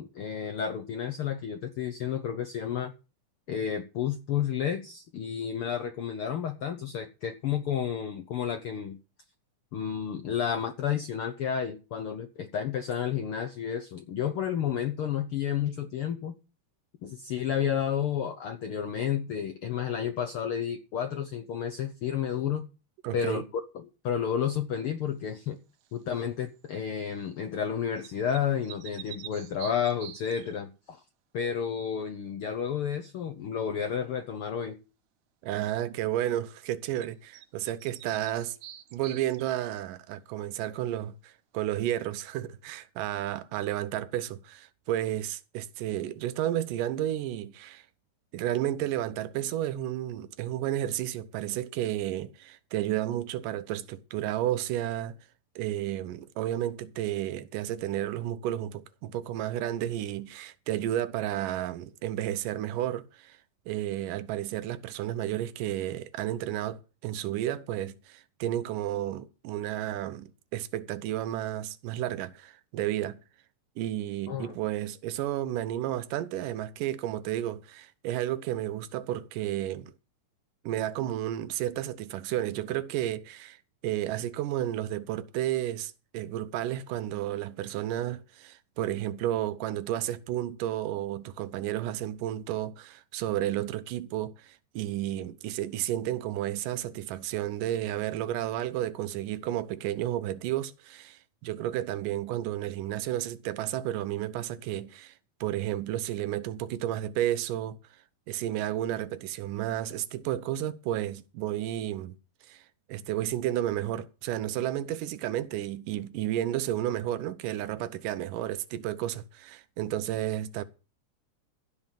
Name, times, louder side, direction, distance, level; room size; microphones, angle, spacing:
voice 1, 0.0-2.9 3.5-9.0 9.7-16.3 17.0-22.7 23.1-25.6 25.9-31.0 31.3-34.8 74.3-74.5, left 8 dB, 75° left, 1.3 m, -31 dB
voice 2, 23.0-23.4 35.4-38.6 38.9-47.8 48.3-55.2 55.6-63.4 63.7-73.2 73.8-79.9 80.6-105.1 105.4-107.8 108.3-112.2 112.5-112.6 112.9-120.6, right 12 dB, 90° right, 2.4 m, -32 dB
sound 1, 25.8-26.2 28.0-30.6 37.0-37.1 37.3-39.8, right 13 dB, 70° right, 2.1 m, -47 dB
15.5 x 5.3 x 7.4 m
omnidirectional pair, 3.7 m